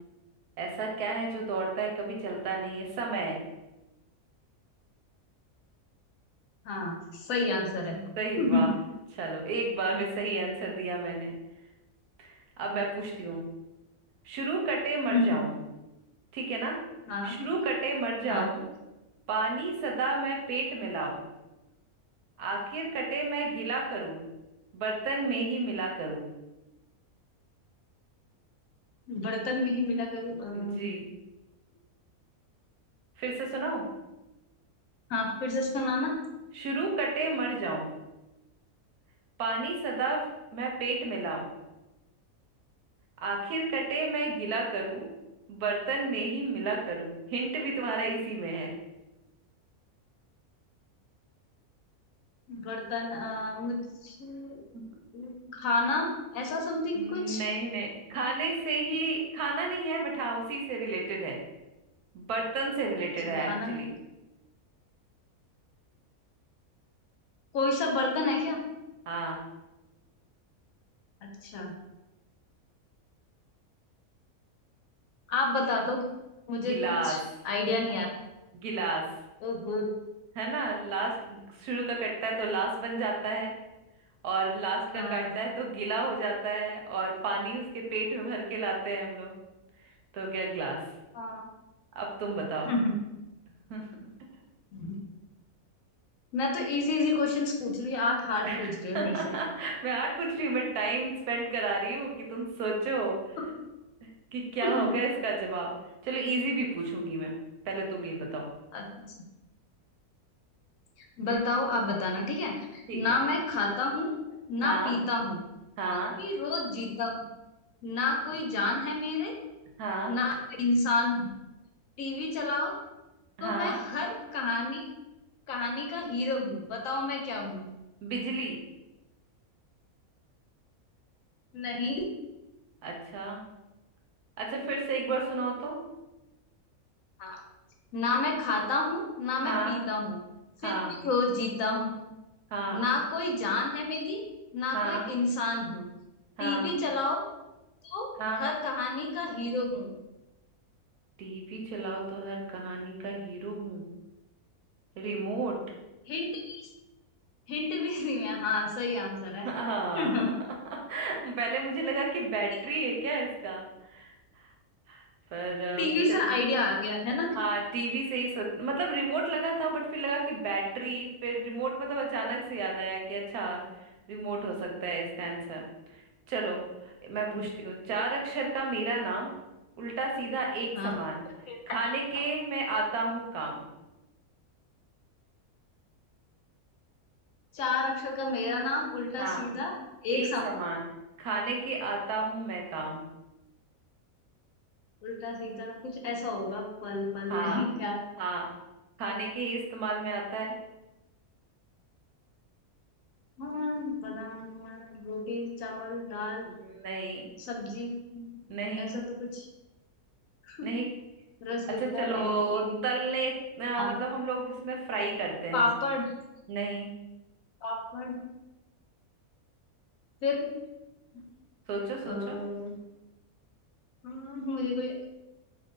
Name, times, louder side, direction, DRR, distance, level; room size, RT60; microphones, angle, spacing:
voice 1, 0.6-3.4 8.2-8.7 9.1-11.3 12.2-13.4 14.2-15.6 16.3-16.8 17.2-18.6 19.3-21.3 22.4-24.3 24.7-26.3 30.5-31.1 33.2-33.9 36.5-37.9 39.4-40.3 40.5-41.5 43.2-45.1 45.5-48.7 56.9-61.4 62.1-63.8 69.1-69.4 76.6-77.2 78.5-79.0 80.3-83.5 84.2-89.3 90.1-90.8 92.0-92.7 93.7-93.9 98.4-103.4 104.3-105.7 106.0-107.4 107.7-108.5 112.9-113.2 114.6-115.0 115.8-116.1 119.8-120.1 123.4-123.8 128.0-128.6 132.8-133.4 134.4-135.8 139.4-139.8 140.6-141.0 142.5-142.8 144.7-145.0 146.4-146.7 148.2-148.4 151.2-153.8 155.0-155.6 159.4-160.1 160.7-164.1 164.9-165.0 165.3-166.2 167.4-173.6 174.1-175.6 176.3-179.3 179.8-181.2 181.7-183.7 189.2-189.4 190.1-190.8 191.2-193.0 197.3-197.6 198.2-198.5 199.0-200.6 206.4-207.2 208.5-209.1 210.6-210.9 211.8-215.7 216.5-216.9 221.7-222.4, right 3 dB, 80° right, 1 dB, 1.2 m, -32 dB
voice 2, 6.6-8.0 8.4-8.7 15.1-15.4 17.1-17.4 18.3-18.5 29.1-30.8 35.1-36.2 52.5-54.6 55.1-56.1 56.3-57.4 63.2-63.8 67.5-68.6 71.2-71.7 75.3-76.0 76.5-77.2 77.4-78.2 79.4-79.9 84.9-85.3 91.1-91.5 92.6-93.0 94.7-95.0 96.3-99.4 103.4-103.5 104.6-104.9 108.7-108.8 111.2-114.1 114.5-115.4 116.2-117.2 117.8-119.3 120.1-121.3 122.0-122.7 123.4-124.8 125.5-127.6 131.5-132.0 137.2-137.4 137.9-140.2 140.6-140.7 141.0-141.9 142.7-144.2 144.5-145.9 146.4-147.2 147.8-148.1 148.4-149.9 156.1-156.6 157.5-159.5 159.9-160.3 165.8-167.4 177.3-177.4 180.7-180.9 181.5-181.6 181.8-182.0 187.5-189.7 190.0-190.4 195.0-198.0 203.4-206.5 207.4-208.3 208.8-209.5 210.4-210.7 211.4-212.8 213.8-213.9 215.5-216.1 217.6-218.2 220.2-220.5 222.0-222.8 224.0-224.9, left 2 dB, 70° left, 2 dB, 0.9 m, -30 dB
2.7 x 2.5 x 3.6 m, 1.0 s
omnidirectional pair, 1.6 m